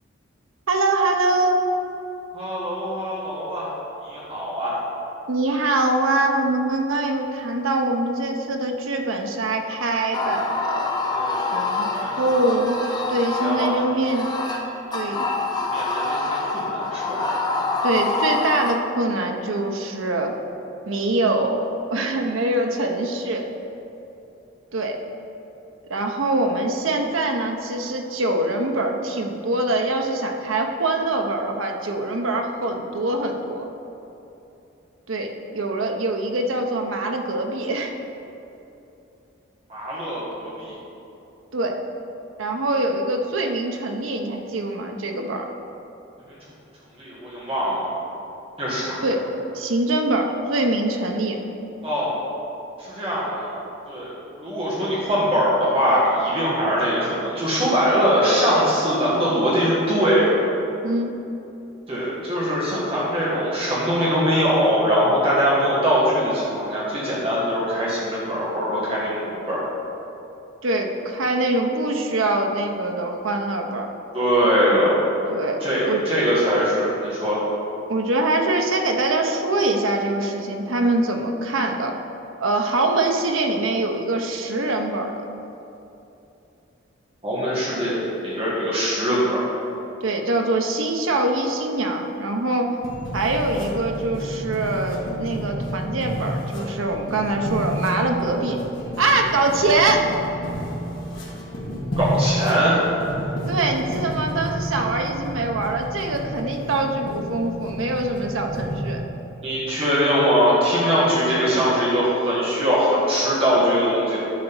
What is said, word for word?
h e l l o h e l l o h e l l o h e l l o 啊，你好啊。你好啊，我们刚刚有谈到我们这次的剧本杀开吧，然后对，现在就面对面临的新困难是吧？对最大的困难就是没有没有程序，对，然后我们现在呢，其实九人本儿挺多的，要是想开欢乐本儿的话，九人本儿很多很多。对，有了有一个叫做麻的隔壁，麻乐隔壁。对，然后有一个罪名成立，你还记得吗？这个本儿，罪名成成立，我已经忘了，这是啥呀？对，刑侦本儿罪名成立，哦，是这样的，对，如果说你换本儿的话，你一定还是这个什么，就说白了，上次咱们的逻辑是对的。嗯，对，就是像咱们这种什么东西都没有，然后大家又没有道具的情况下，最简单的就是开刑侦本儿，或者说开那种本儿。对，开那种不需要那个的欢乐本儿，对的，对，这个这个才是你说。我觉得还是先给大家说一下这个事情，他们怎么看的。呃，豪门系列里面有一个十人本儿，豪门世界里边有一个十人本儿。对，叫做新校医新娘，然后还有一个就是那个团建本儿，就是我们刚才说了麻了隔壁啊，搞钱，搞钱。对，你记得吗？当时想玩已经没玩了，这个肯定道具不丰富，没有什么小程序。你确定吗？听上去这个像是一个很需要很吃道具的东西。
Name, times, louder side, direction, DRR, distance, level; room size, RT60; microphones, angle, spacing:
voice 1, 0.7-1.6 5.3-10.9 11.5-12.8 13.1-14.3 14.9-15.3 17.8-20.3 20.9-23.5 24.7-25.0 25.9-33.7 35.1-38.0 41.5-41.8 42.4-45.5 49.0-49.2 49.5-51.4 60.8-61.1 70.6-73.9 75.3-76.0 77.9-81.9 82.4-85.2 90.0-92.7 93.1-98.6 99.0-100.1 103.5-109.0, right 2 dB, 85° right, 3 dB, 0.9 m, -23 dB
voice 2, 2.3-3.7 4.0-4.8 11.1-12.1 12.4-12.6 13.4-13.7 15.7-17.4 39.7-40.7 47.0-47.9 48.6-49.1 51.8-52.1 52.8-53.6 53.9-60.3 61.9-69.6 74.1-75.0 75.6-77.4 87.2-88.0 88.2-89.5 102.0-102.8 109.4-114.2, equal, 30° right, -8 dB, 1.9 m, -22 dB
sound 1, 10.1-18.7, left 3 dB, 20° left, 0.6 m, -26 dB
sound 2, 92.8-108.9, equal, 75° left, 1.7 m, -30 dB
11.0 x 4.1 x 7.0 m, 2.9 s
head